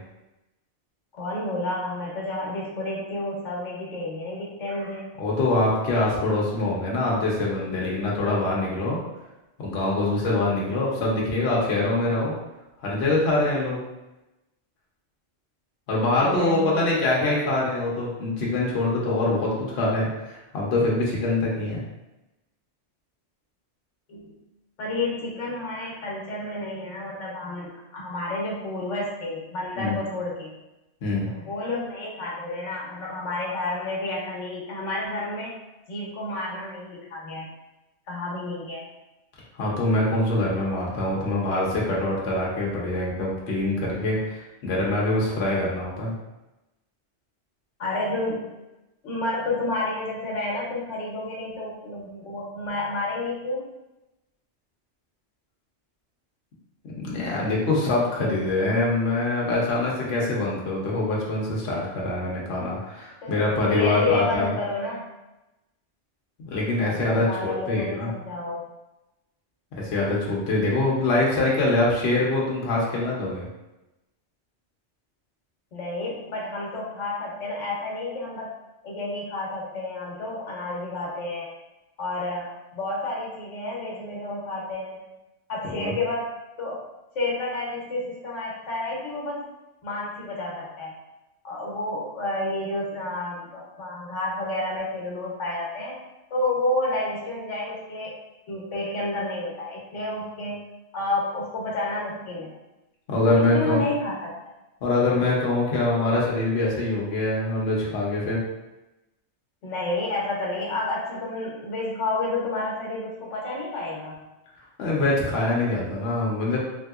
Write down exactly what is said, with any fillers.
कौन बोला? मैं तो जहाँ जिसको देखती हूँ सब वेजिटेरियन ही दिखते हैं मुझे। वो तो आपके आस पड़ोस में होंगे ना आप जैसे बंदे, लेकिन ना थोड़ा बाहर निकलो, और गांव कस्बों से बाहर निकलो, अब सब दिखेगा। आप शहरों में रहो, हर जगह खा रहे हैं लोग। और बाहर तो वो पता नहीं क्या क्या खा रहे हैं, वो तो चिकन छोड़ के तो और बहुत कुछ खा रहे हैं। अब तो फिर भी चिकन तक ही है। पर ये चिकन हमारे कल्चर में नहीं है ना, मतलब हम हमारे जो पूर्वज थे बंदर हम्म। को छोड़ के, हम्म। वो लोग नहीं खाते थे ना। मतलब हमारे धर्म में भी ऐसा नहीं, हमारे धर्म में जीव को मारना नहीं लिखा गया है, कहा भी नहीं गया है। हाँ तो मैं कौन सा घर में मारता हूँ, तो मैं बाहर से कट आउट करा के बढ़िया एकदम क्लीन करके घर में आके बस फ्राई करना होता है। अरे तो मर तो तुम्हारी वजह से रहे ना, तुम खरीदोगे नहीं तो वो म- मारेंगे क्यों? यार देखो सब खरीद रहे हैं, मैं अब अचानक से कैसे बंद करूँ? देखो बचपन से स्टार्ट करा है मैंने खाना, तो मेरा धीरे परिवार धीरे खाता बंद है। करो ना। लेकिन ऐसे अपने आदत घर छोड़ते लोग ही को है भी ना। समझाओ। ऐसी आदत छूटते ही देखो, लाइफ साइकिल है। अब शेर को तुम घास खिला दोगे? नहीं, बट हम तो खा सकते हैं ना, ऐसा नहीं है कि हम बस यही खा सकते हैं, हम तो अनाज भी खाते हैं और बहुत सारी चीजें हैं वेज में जो हम खाते हैं। अब तो शेर के पास तो शेर का डाइजेस्टिव सिस्टम ऐसा है कि वो बस मांस ही पचा सकता है। अ, वो अ, ये जो अ, घास वगैरह में सेलुलोज पाए जाते हैं, तो वो डाइजेस्टिव एंजाइम उसके पेट के अंदर नहीं होता है, इसलिए वो उसके अ, उसको पचाना मुश्किल है, अगर मैं इसलिए वो कहूँ नहीं खा सकता है। और अगर मैं कहूँ कि हमारा शरीर भी ऐसा ही हो गया है नॉनवेज खा के, फिर? नहीं, ऐसा तो नहीं। अब अच्छा, तुम वेज खाओगे तो तुम्हारा शरीर उसको पचा नहीं पाएगा। वेज खाया नहीं जाता ना, मतलब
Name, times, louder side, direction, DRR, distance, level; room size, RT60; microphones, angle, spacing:
voice 1, 1.2-5.1 16.2-17.0 24.1-24.4 24.8-30.5 31.3-35.5 35.9-37.5 38.1-38.9 47.8-48.5 49.0-53.6 63.2-65.1 66.9-68.6 75.7-78.5 78.8-81.5 82.0-85.0 85.5-86.3 86.6-86.8 87.1-89.4 89.8-91.0 91.4-96.0 96.3-98.1 98.5-100.6 100.9-102.5 103.2-104.3 105.1-105.3 109.6-114.1, left 2 dB, 90° left, -3 dB, 1.2 m, -30 dB
voice 2, 5.2-9.0 9.6-12.4 12.8-13.8 15.9-21.8 29.8-30.0 31.0-31.3 39.6-46.1 56.9-64.5 66.4-68.1 69.7-73.5 85.6-85.9 103.1-103.8 104.8-108.4 114.8-116.6, left 2 dB, 65° left, -4 dB, 1.0 m, -24 dB
3.3 x 2.7 x 2.3 m, 0.98 s
omnidirectional pair, 1.2 m